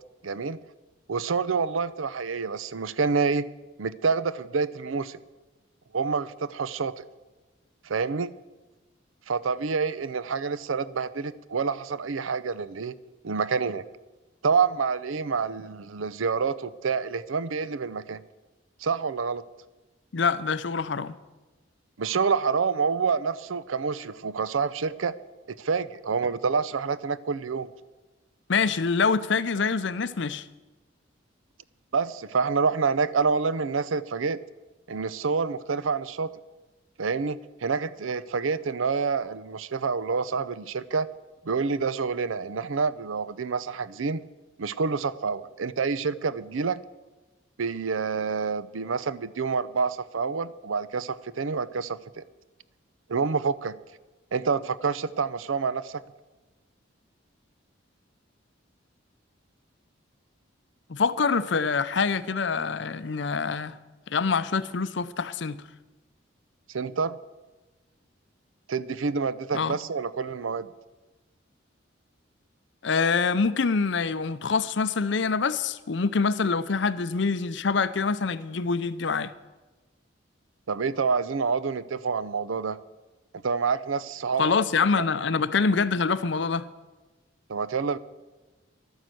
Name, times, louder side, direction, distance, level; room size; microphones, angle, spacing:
voice 1, 0.2-0.6 1.1-3.4 3.8-5.2 5.9-7.1 7.8-8.3 9.3-12.9 13.2-13.8 14.4-18.2 18.8-19.4 22.0-25.2 25.5-27.7 31.9-34.4 34.9-36.3 37.0-41.1 41.4-44.2 44.6-46.8 47.6-52.2 53.1-53.7 54.3-56.0 66.7-67.2 68.7-70.7 80.7-82.8 83.3-84.5 84.9-85.1 87.5-88.0, right 5 dB, 90° right, 0.6 m, -27 dB
voice 2, 20.1-21.2 28.5-30.5 60.9-63.8 64.1-65.6 69.5-69.8 72.8-79.3 84.4-86.6, left 5 dB, 65° left, 0.6 m, -25 dB
12.0 x 9.5 x 7.6 m
head